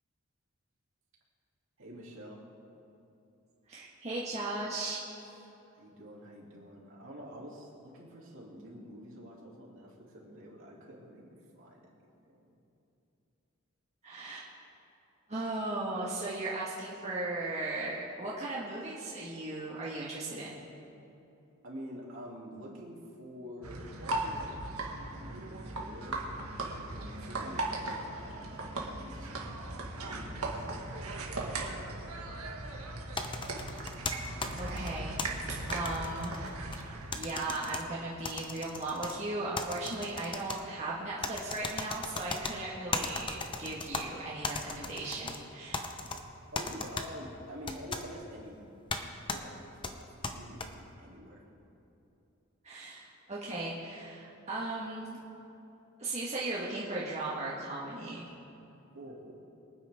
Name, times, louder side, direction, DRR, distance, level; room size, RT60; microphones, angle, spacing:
voice 1, 1.8-2.4 5.4-11.3 11.5-11.9 21.6-24.6 24.9-26.2 26.8-32.1 46.5-48.7 49.3-51.4 58.9-59.3, equal, 60° right, -4 dB, 2.9 m, -48 dB
voice 2, 3.7-5.0 14.0-14.5 15.3-20.6 31.5-31.7 34.6-35.2 35.7-36.6 36.8-45.8 52.6-55.2 56.0-58.3, right 2 dB, 30° right, -6 dB, 1.5 m, -37 dB
Pickleball Lincoln Nebraska, 23.6-37.1, right 2 dB, 90° right, 1.8 m, -38 dB
sound 1, 33.2-35.3 35.7-36.8 37.1-37.8 38.2-39.1 39.5-40.6 41.2-42.5 42.9-44.0 44.4-45.4 45.7-46.2 46.5-47.1 47.7-48.0 48.9-49.0 49.3-49.4 49.8-50.7, left 3 dB, 25° left, 0.8 m, -36 dB
24.0 x 9.3 x 3.6 m, 2.9 s
head